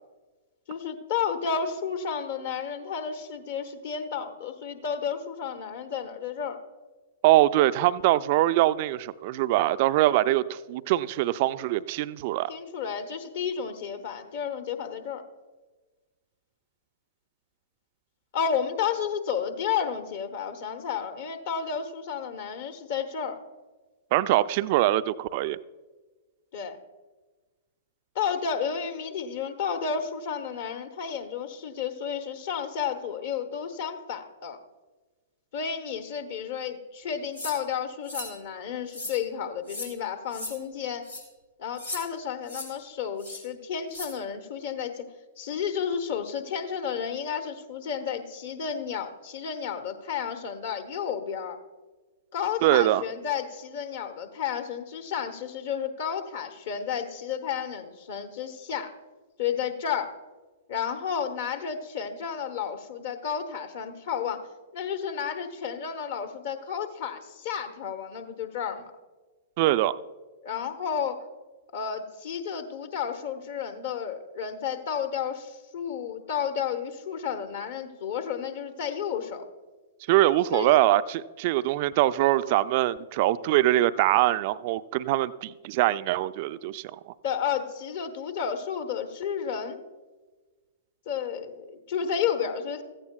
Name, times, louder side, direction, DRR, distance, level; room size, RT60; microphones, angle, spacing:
voice 1, 0.7-6.6 12.5-15.2 18.3-23.4 26.5-26.8 28.1-34.6 35.5-41.0 41.6-45.1 45.4-51.6 52.3-58.9 59.4-60.1 60.7-64.4 64.7-68.9 70.4-71.3 71.7-79.4 80.5-80.8 87.2-89.8 91.1-92.8, left 7 dB, 50° left, 8 dB, 1.1 m, -32 dB
voice 2, 7.2-12.5 24.1-25.6 52.6-53.0 69.6-70.0 80.1-86.9, right 15 dB, 40° right, 14 dB, 0.4 m, -23 dB
sound 1, 37.4-37.6 38.1-38.3 38.9-39.2 39.7-39.9 40.3-40.5 41.0-41.2 41.8-42.0 42.5-42.7 43.2-43.4 43.9-44.1, left 2 dB, 85° left, 3.1 m, -36 dB
16.5 x 14.5 x 2.3 m, 1.3 s
figure-of-eight pair, 105°, 0 cm